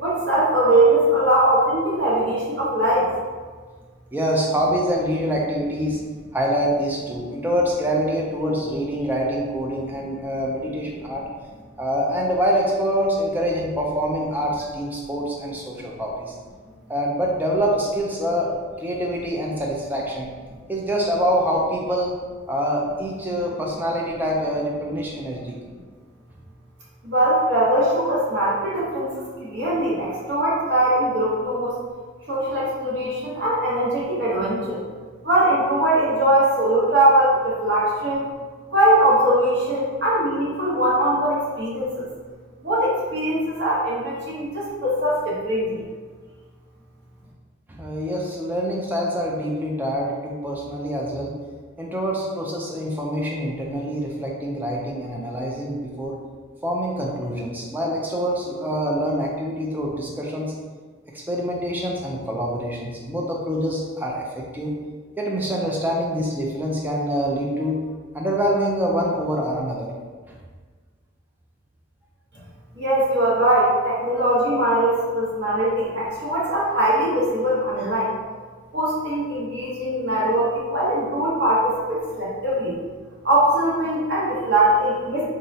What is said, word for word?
But self awareness allows authentic navigation of life. Yes, hobbies and leisure activities highlight this too. Introverts gravitate towards reading, writing, coding, and uh, meditation art. Uh, and while extroverts encourage in performing arts, team sports, and social hobbies. Uh, but develop skills, uh, creativity, and satisfaction. It's just about how people, uh, each uh, personality type uh, replenish energy. While travel show personality differences clearly, extroverts thrive in group tours, social exploration, and energetic adventure, while introvert enjoys solo travel, reflection, quiet observation, and meaningful one-on-one experiences. Both experiences are enriching, just processed differently. Uh, yes, learning styles are deeply tied to personally as well. Introverts process information internally, reflecting, writing, and analyzing before forming conclusions, while extroverts uh, learn activity through discussions, experimentations, and collaborations. Both approaches are effective, yet misunderstanding this difference can uh, lead to undervaluing uh, one over another. Yes, you are right. Technology mirrors personality. Extroverts are highly visible online, posting, engaging, networking, while introvert participate selectively, observing and reflecting.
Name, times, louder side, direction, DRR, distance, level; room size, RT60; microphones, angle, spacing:
voice 1, 0.0-3.1 27.0-31.8 32.3-34.8 35.2-38.3 38.7-42.1 42.6-45.8 72.7-78.1 78.7-82.7 83.2-85.3, right 1 dB, 55° right, -7 dB, 0.9 m, -21 dB
voice 2, 4.1-6.0 6.3-11.2 11.8-16.3 16.9-18.5 18.8-20.3 20.7-22.1 22.5-25.6 47.7-51.3 51.8-56.1 56.6-60.5 61.1-64.7 65.2-67.8 68.1-69.9, equal, 10° right, -3 dB, 0.3 m, -25 dB
3.7 x 2.1 x 2.7 m, 1.5 s
head